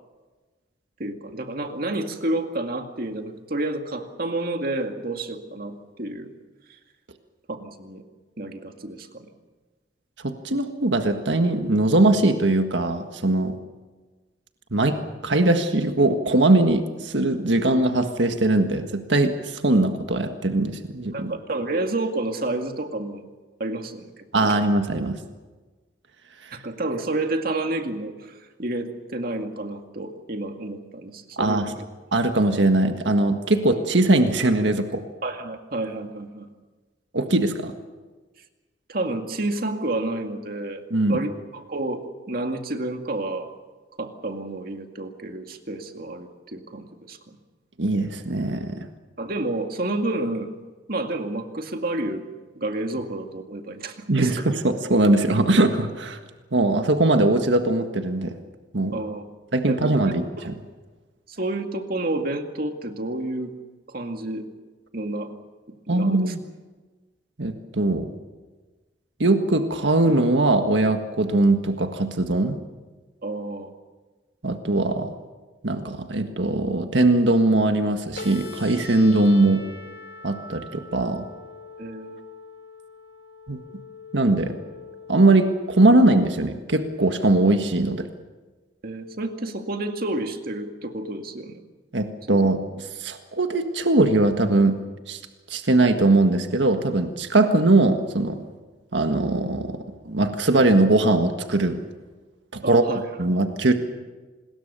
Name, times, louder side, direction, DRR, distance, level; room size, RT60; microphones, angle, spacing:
voice 1, 1.0-6.3 7.5-8.0 8.4-9.3 21.1-23.2 23.6-24.6 26.5-31.8 35.2-36.5 38.9-40.8 41.1-43.5 44.0-47.4 49.2-50.5 50.9-52.2 52.6-54.4 58.9-59.2 59.7-60.0 61.3-63.5 63.9-64.5 64.9-65.3 65.9-66.3 73.2-73.7 81.8-82.2 88.8-91.6 92.3-92.4 102.6-103.1, right 2 dB, 55° right, 5 dB, 2.1 m, -30 dB
voice 2, 10.2-13.5 14.7-15.0 15.2-21.3 24.3-25.2 31.4-31.7 32.1-35.0 37.1-37.7 40.9-41.2 47.8-48.9 54.1-56.2 56.5-58.3 58.7-58.9 59.5-60.5 65.9-66.4 67.4-68.1 69.2-72.6 74.4-75.1 75.6-79.6 80.2-81.3 83.5-83.6 84.1-84.5 85.1-88.1 91.9-94.8 95.1-95.2 95.5-98.4 98.9-99.8 100.0-101.8 102.5-102.8 103.2-103.7, right 2 dB, 80° right, 6 dB, 1.6 m, -21 dB
sound 1, 78.2-86.2, left 4 dB, 65° left, 3.0 m, -42 dB
26.0 x 21.0 x 6.8 m, 1.3 s
head